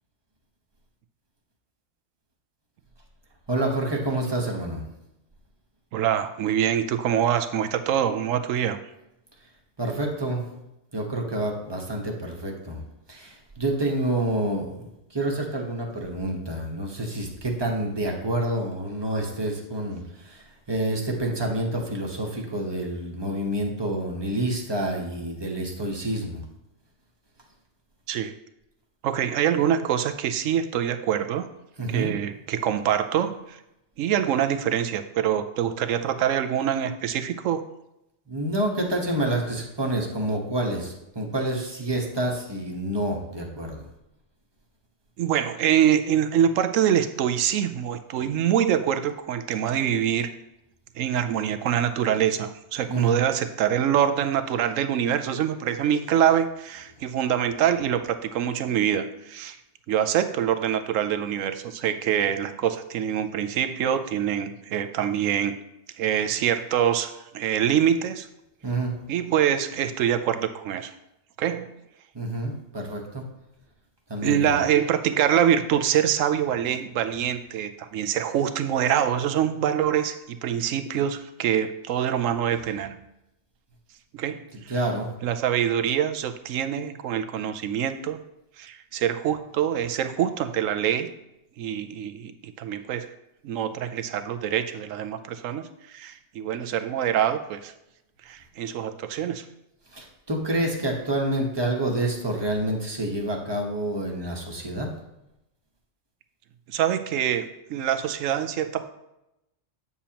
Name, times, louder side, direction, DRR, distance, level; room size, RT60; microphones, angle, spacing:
voice 1, 3.5-4.8 9.8-10.4 10.9-12.8 13.1-26.4 31.8-32.1 38.3-43.8 52.9-53.2 68.6-69.0 72.1-73.2 74.1-74.5 84.7-85.1 99.9-104.9, right 1 dB, 20° right, 0 dB, 1.1 m, -28 dB
voice 2, 5.9-8.8 28.1-28.3 29.0-31.5 31.9-33.6 34.0-37.7 45.2-50.3 51.0-59.6 59.9-65.6 66.0-68.3 69.1-70.9 71.4-71.7 74.2-83.0 84.1-84.7 85.2-88.2 88.6-91.1 91.6-93.1 93.4-97.7 98.2-99.4 106.7-108.8, right 9 dB, 90° right, 9 dB, 1.0 m, -25 dB
8.5 x 6.9 x 2.9 m, 0.87 s
omnidirectional pair, 1.3 m